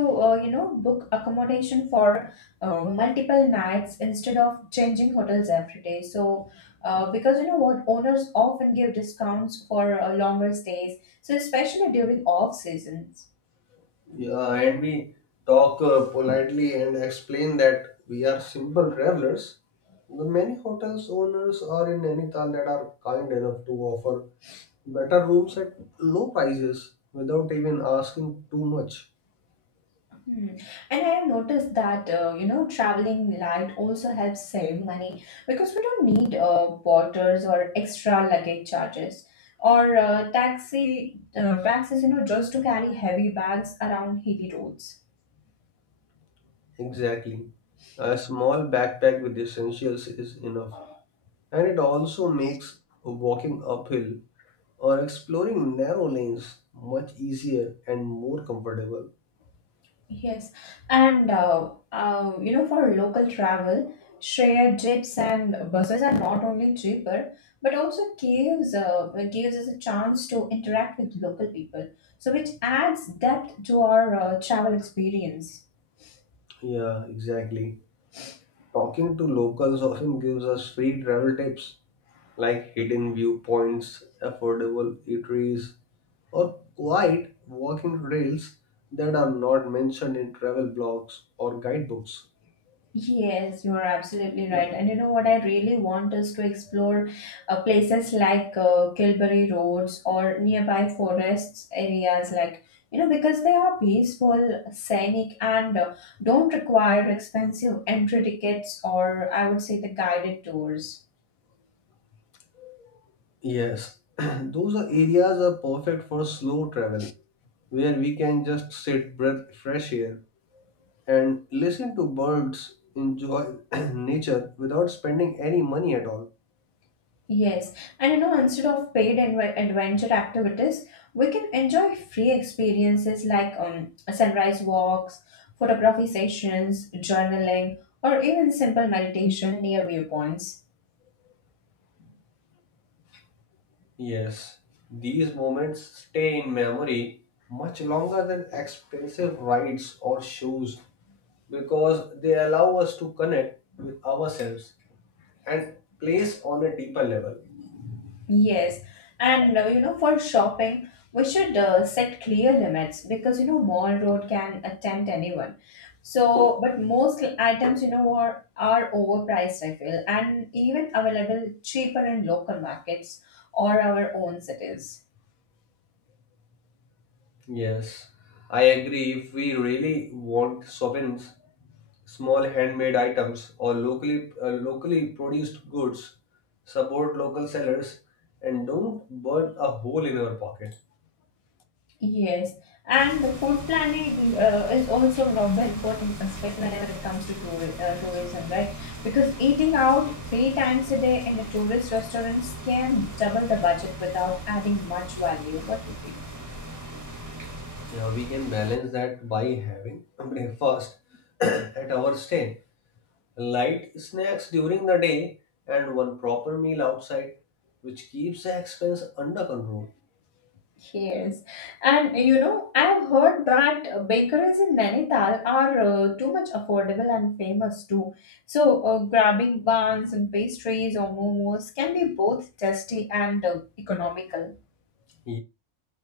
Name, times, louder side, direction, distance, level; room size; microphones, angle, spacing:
voice 1, 0.0-2.3 2.6-6.5 6.8-11.0 11.2-13.1 24.5-24.6 30.3-39.2 39.6-44.9 50.7-50.9 60.1-63.9 64.2-67.3 67.6-71.9 72.2-75.6 78.1-78.4 92.9-102.6 102.9-111.0 117.0-117.1 127.3-130.8 131.1-135.2 135.6-140.6 157.7-158.0 158.3-158.8 159.2-173.2 173.5-175.0 192.0-192.6 192.9-206.2 220.8-234.5, left 5 dB, 60° left, 0.3 m, -23 dB
voice 2, 14.1-15.1 15.5-19.5 20.1-24.3 24.9-26.9 27.1-29.0 46.8-47.5 48.0-50.7 51.5-52.7 53.0-54.2 54.8-59.1 76.6-77.8 78.7-81.7 82.4-85.7 86.3-88.5 88.9-92.2 94.5-94.6 112.6-112.8 113.4-117.1 117.7-120.2 121.1-126.3 144.0-144.5 144.9-147.1 147.5-150.8 151.5-154.7 155.5-157.4 166.3-166.5 177.5-178.1 178.5-181.3 182.1-186.1 186.7-188.0 188.4-190.7 207.9-210.9 211.4-212.6 213.4-215.3 215.7-217.3 217.8-219.9 235.3-235.4, left 5 dB, 80° left, 1.3 m, -26 dB
sound 1, 193.0-208.8, right 1 dB, 15° right, 1.1 m, -38 dB
5.0 x 2.9 x 3.0 m
omnidirectional pair, 1.4 m